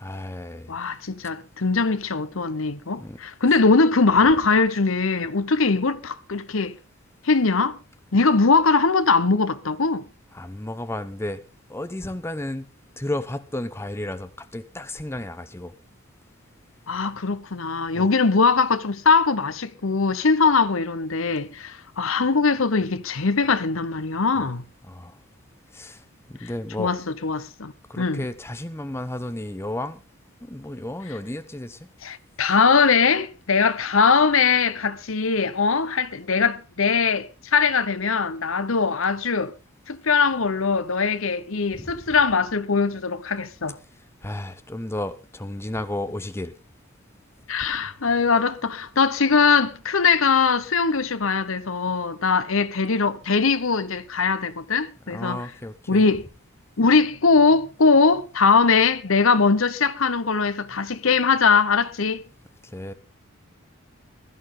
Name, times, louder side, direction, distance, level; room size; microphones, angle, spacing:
voice 1, 0.0-0.7 3.0-3.2 10.3-11.4 11.7-12.7 13.0-15.7 18.0-18.1 24.4-24.5 24.9-25.1 25.7-26.0 26.3-26.9 27.9-30.0 30.4-31.9 41.7-41.9 44.2-46.5 55.1-56.0 62.7-62.9, left 1 dB, 10° left, 0.8 m, -33 dB
voice 2, 0.7-6.8 7.2-7.8 8.1-10.0 16.9-24.6 26.8-28.2 32.0-39.5 39.9-43.8 47.5-55.5 55.9-56.3 56.8-62.2, left 4 dB, 65° left, 0.9 m, -21 dB
16.5 x 12.5 x 3.8 m
head